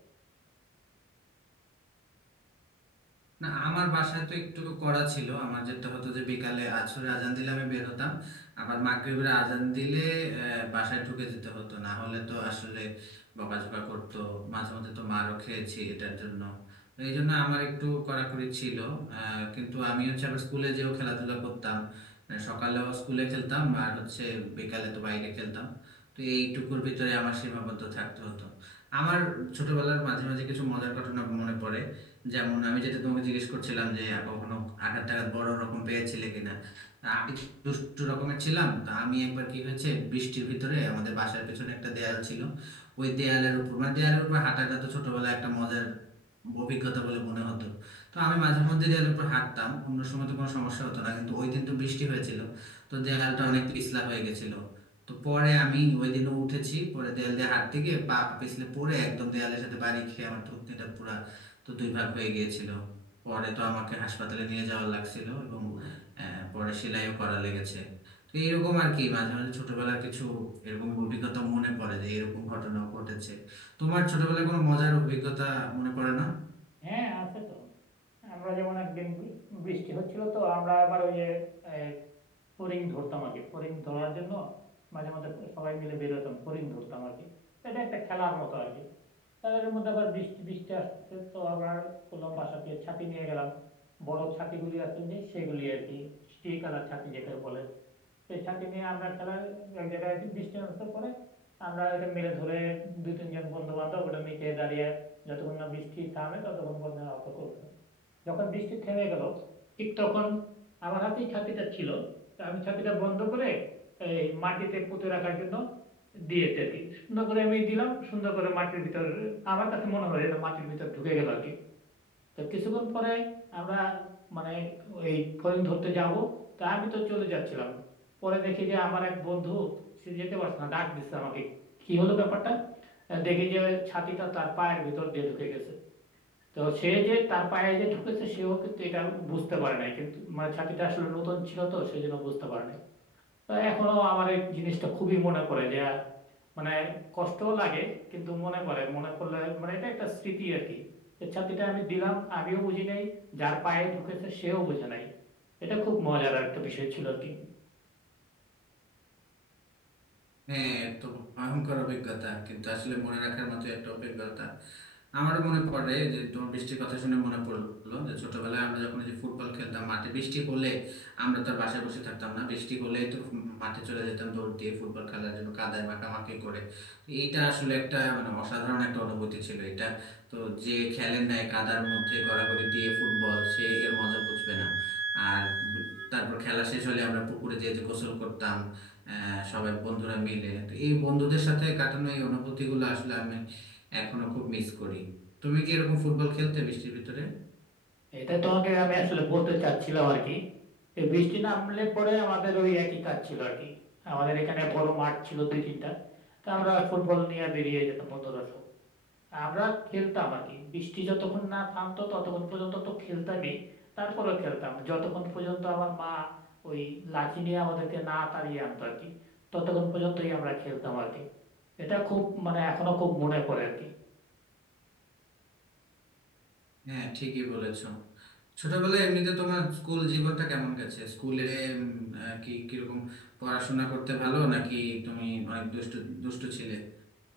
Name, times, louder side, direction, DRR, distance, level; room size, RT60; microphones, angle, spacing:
voice 1, 3.4-45.9 46.4-54.6 55.1-62.8 63.2-76.3 160.5-195.1 195.4-197.3 226.8-236.8, right 1 dB, 55° right, 0 dB, 0.8 m, -32 dB
voice 2, 76.8-77.7 78.2-81.9 82.6-84.5 84.9-87.1 87.6-88.8 89.4-90.9 91.1-93.5 94.0-96.1 96.4-97.6 98.3-101.1 101.6-105.0 105.2-107.7 108.3-109.3 109.8-110.4 110.8-112.0 112.4-113.6 114.0-115.7 116.1-121.6 122.4-123.2 123.5-126.3 126.6-127.8 128.2-129.7 130.0-131.4 131.8-132.6 132.8-135.6 136.5-142.8 143.5-146.0 146.6-150.8 151.3-153.1 153.3-155.1 155.6-157.4 184.6-184.7 198.1-200.4 201.0-203.7 204.0-205.9 206.4-208.6 209.3-213.6 214.0-216.3 216.6-219.1 219.5-221.2 221.8-223.9, equal, 5° left, -4 dB, 0.9 m, -31 dB
sound 1, 181.8-186.1, right 5 dB, 80° right, 0.9 m, -32 dB
3.4 x 2.6 x 3.7 m, 0.73 s
head